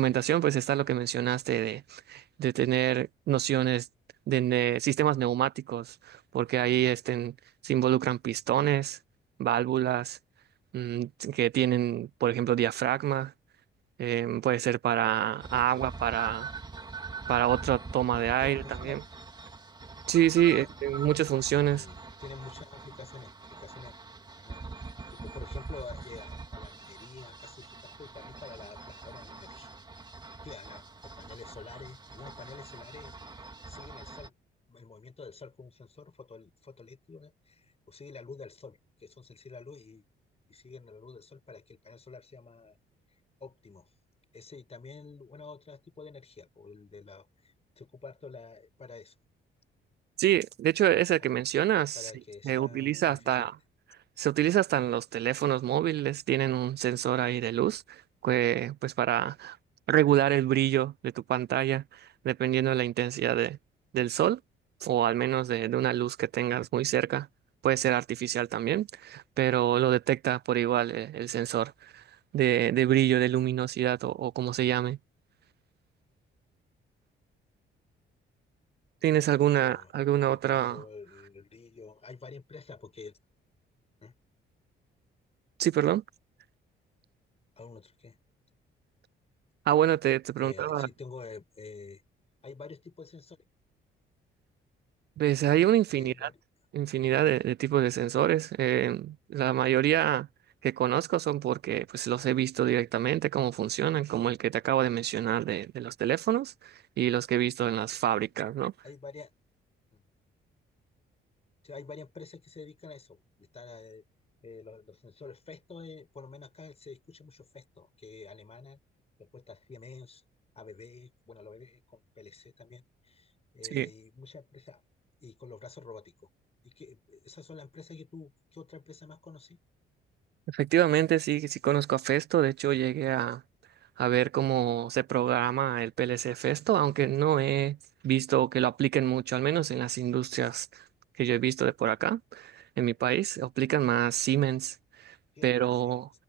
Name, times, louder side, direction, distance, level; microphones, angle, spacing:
voice 1, 0.0-3.9 4.3-7.3 7.6-9.0 9.4-10.2 10.7-13.3 14.0-16.5 17.3-19.0 20.1-21.8 50.2-52.1 52.4-53.5 54.2-59.6 59.9-63.6 63.9-64.4 64.8-67.3 67.6-72.0 72.3-75.0 79.0-80.8 85.6-86.0 89.7-90.9 95.2-96.3 96.7-100.3 100.6-108.7 123.7-123.9 130.5-133.4 134.0-137.8 138.0-140.8 141.2-145.2 145.4-146.1, right 12 dB, 55° right, 0.4 m, -27 dB
sound 1, 15.4-34.3, right 4 dB, 20° right, 2.7 m, -43 dB
voice 2, 18.1-19.0 20.5-20.7 21.7-24.0 24.4-24.6 25.1-29.7 30.4-34.3 34.7-40.1 40.5-42.8 43.4-43.9 44.3-49.2 51.2-51.4 51.9-53.5 79.6-83.1 84.0-84.1 87.6-88.2 90.4-92.0 92.4-93.4 95.9-96.4 108.8-109.3 109.9-110.0 111.6-114.0 114.4-118.8 119.2-120.2 120.6-124.8 125.2-126.1 126.6-129.6 145.3-145.9, left 4 dB, 30° left, 7.3 m, -48 dB
cardioid pair, 90°, 20 cm